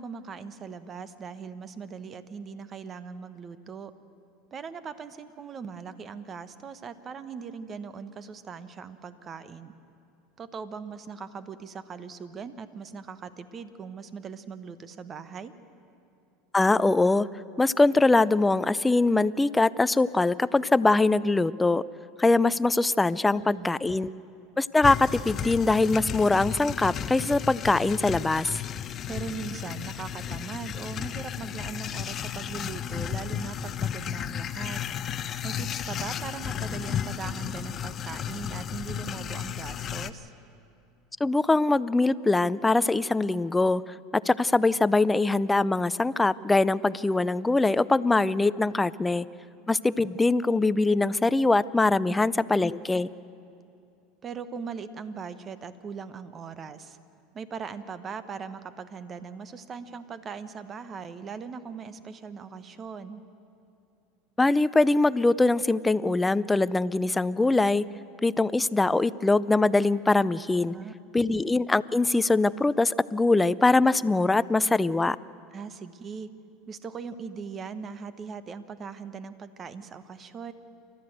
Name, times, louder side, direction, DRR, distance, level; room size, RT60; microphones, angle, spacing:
voice 1, 0.0-3.9 4.5-9.7 10.4-15.5 23.3-23.8 29.1-34.8 35.4-40.3 49.1-49.2 52.1-52.5 54.2-57.0 57.3-63.2 70.6-70.9 75.5-76.3 76.7-80.5, right 6 dB, 35° right, 12 dB, 1.2 m, -40 dB
voice 2, 16.5-17.3 17.6-21.8 22.2-24.1 24.6-28.6 41.2-43.8 44.1-49.3 49.7-53.1 64.4-67.9 68.2-70.7 71.1-75.2, left 2 dB, 10° left, 18 dB, 0.5 m, -23 dB
sound 1, 24.8-40.1, left 9 dB, 40° left, 0.8 m, -34 dB
29.0 x 13.0 x 7.9 m, 2.5 s
hypercardioid pair, 95°, 0 cm